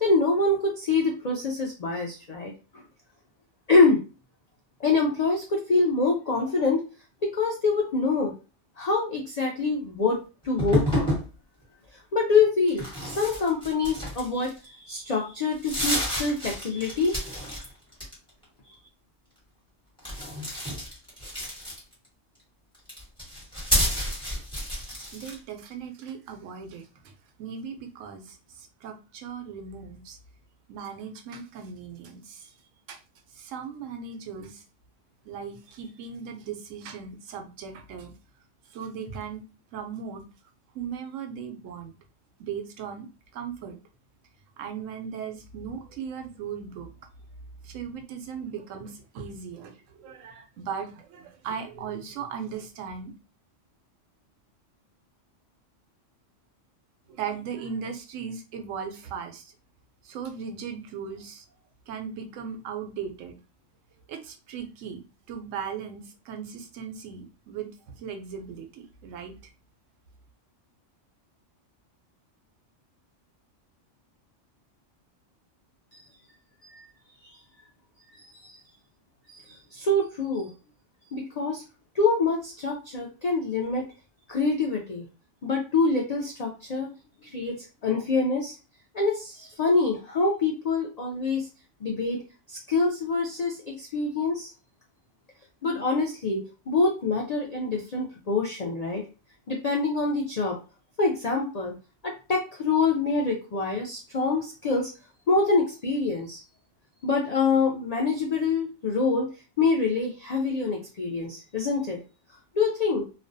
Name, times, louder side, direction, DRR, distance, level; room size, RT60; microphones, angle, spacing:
voice 1, 0.0-2.5 3.7-4.0 4.8-6.8 7.2-8.3 8.8-11.2 12.1-17.6 18.7-18.8 75.9-76.0 76.7-76.9 77.3-77.4 78.2-78.6 79.3-80.5 81.1-81.6 81.9-83.8 84.3-85.1 85.4-86.9 87.2-87.6 87.8-88.6 88.9-91.5 91.8-92.2 92.5-94.5 95.6-99.0 99.5-100.6 101.0-101.7 102.0-104.9 105.3-106.4 107.0-109.3 109.6-112.0 112.5-113.1, left 3 dB, 70° left, -2 dB, 0.4 m, -25 dB
sound 1, 10.6-11.3 12.7-14.6 15.1-15.2 15.5-17.6 17.9-18.4 20.0-22.1 22.7-25.4, equal, 5° left, 1.1 m, -29 dB
voice 2, 25.1-27.1 27.4-30.2 30.7-32.5 32.9-33.0 33.3-34.6 35.2-38.1 38.7-39.4 39.7-40.2 40.7-41.9 42.4-43.8 44.6-46.9 47.6-53.1 57.1-59.5 60.0-61.4 61.9-63.4 64.1-65.0 65.3-69.4, right 6 dB, 85° right, 5 dB, 0.9 m, -38 dB
2.4 x 2.1 x 2.6 m, 0.33 s
omnidirectional pair, 1.3 m